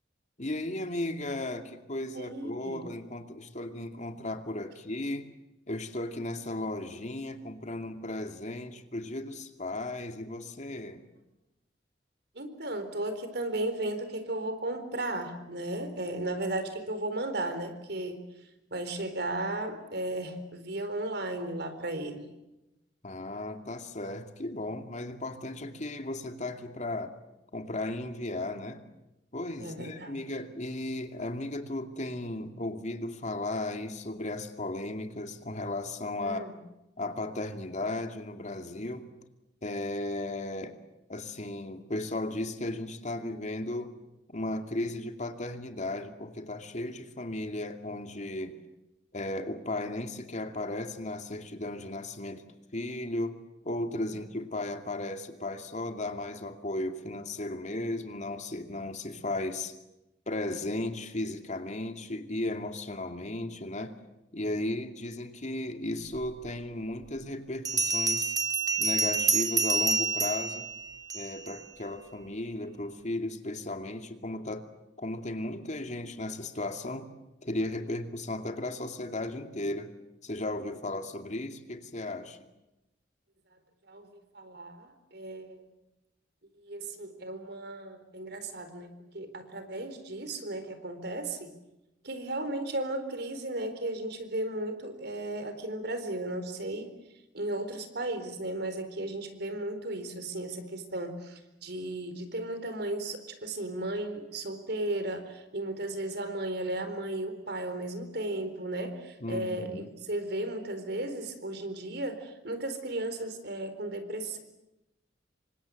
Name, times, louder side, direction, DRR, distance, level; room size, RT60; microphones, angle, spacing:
voice 1, 0.4-5.3 5.7-11.0 23.0-27.1 27.5-28.8 29.3-36.5 37.0-39.1 39.6-40.8 41.1-43.9 44.3-48.6 49.1-52.4 52.7-53.4 53.6-59.8 60.3-64.0 64.3-68.4 68.8-70.7 71.1-74.7 75.0-77.1 77.4-79.9 80.2-82.5 109.2-109.9, left 2 dB, 40° left, 6 dB, 2.5 m, -35 dB
voice 2, 2.1-2.9 12.3-18.2 18.7-22.3 29.6-30.2 36.2-36.6 54.1-54.2 83.9-85.6 86.6-91.5 92.0-96.9 97.3-114.4, right 1 dB, 65° right, 9 dB, 4.2 m, -35 dB
Bell, 66.4-66.5 67.6-71.5, right 4 dB, 20° right, 1.6 m, -28 dB
28.0 x 25.0 x 7.8 m, 0.95 s
head